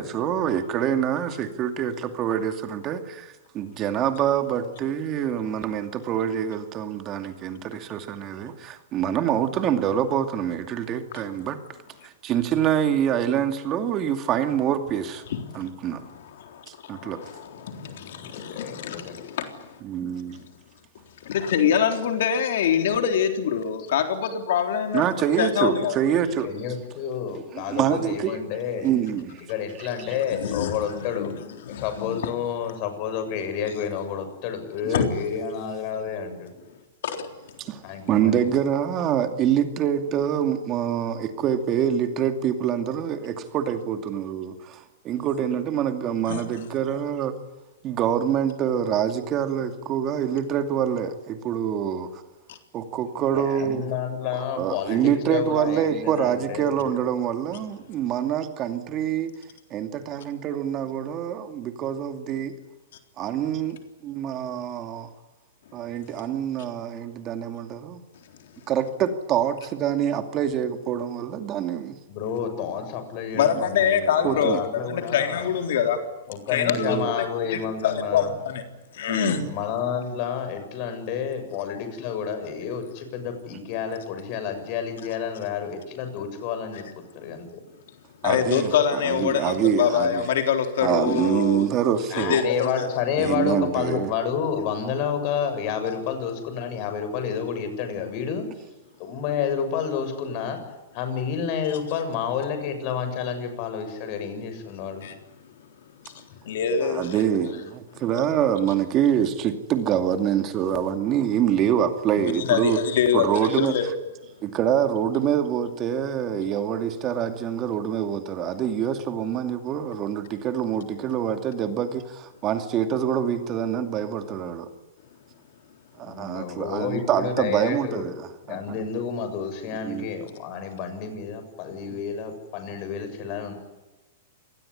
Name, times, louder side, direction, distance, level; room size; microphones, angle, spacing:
voice 1, 0.0-11.6 12.0-15.2 15.5-16.0 16.7-17.2 19.8-20.5 24.9-26.5 27.5-28.3 28.8-29.5 37.6-37.8 38.1-47.4 47.8-52.2 52.7-53.9 54.4-59.3 59.7-62.5 63.2-63.8 64.0-65.1 65.7-68.0 68.7-72.0 74.2-74.6 76.8-77.1 79.1-79.5 88.2-90.2 90.8-92.4 93.2-94.1 106.8-112.8 113.1-113.8 114.4-124.7 126.0-128.8 129.8-130.1, right 9 dB, 30° right, 2.5 m, -25 dB
voice 2, 15.3-19.8 21.2-25.1 25.4-26.0 30.4-31.4 31.7-32.3 34.9-35.1 37.0-37.3 46.3-46.6 52.5-52.6 64.5-64.6 66.1-66.2 73.3-74.6 74.9-76.0 76.5-77.2 77.5-78.6 78.9-79.4 88.2-91.7 92.1-92.9 105.0-105.1 105.6-105.7 106.0-107.2 107.9-108.0 112.2-113.9, left 8 dB, 70° left, 3.7 m, -25 dB
voice 3, 17.7-19.1 26.4-28.9 29.4-31.4 31.8-36.5 37.8-38.5 53.3-56.9 72.1-75.5 76.3-78.4 79.5-87.6 92.1-98.5 99.0-100.7 100.9-105.1 126.0-128.0 128.4-133.5, left 7 dB, 45° left, 7.2 m, -30 dB
27.0 x 19.5 x 10.0 m
hypercardioid pair, 140°, 0 cm